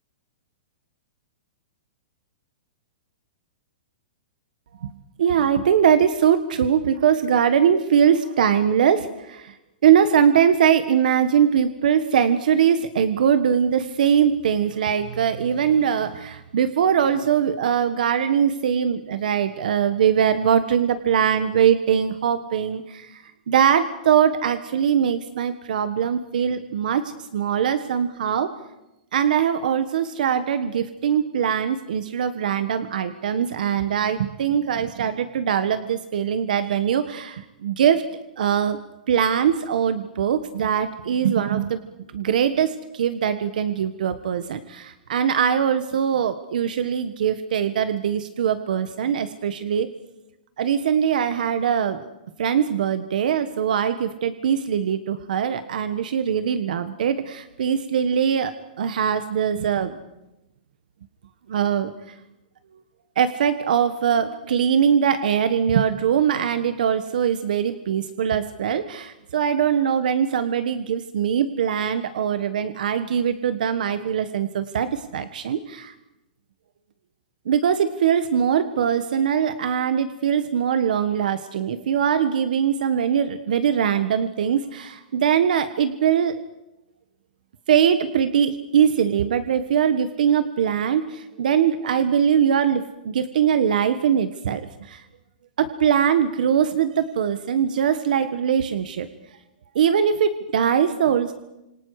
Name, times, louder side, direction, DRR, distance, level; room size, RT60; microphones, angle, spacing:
voice 1, 5.2-9.5 9.8-23.2 23.5-28.5 29.1-38.0 38.4-38.8 39.1-41.8 42.1-49.9 50.6-52.1 52.4-60.0 61.5-61.9 63.2-75.9 77.4-86.4 87.7-95.0 95.6-99.1 99.7-101.3, right 8 dB, 70° right, 10 dB, 1.4 m, -21 dB
30.0 x 27.0 x 4.9 m, 0.93 s
hypercardioid pair, 170°, 5 cm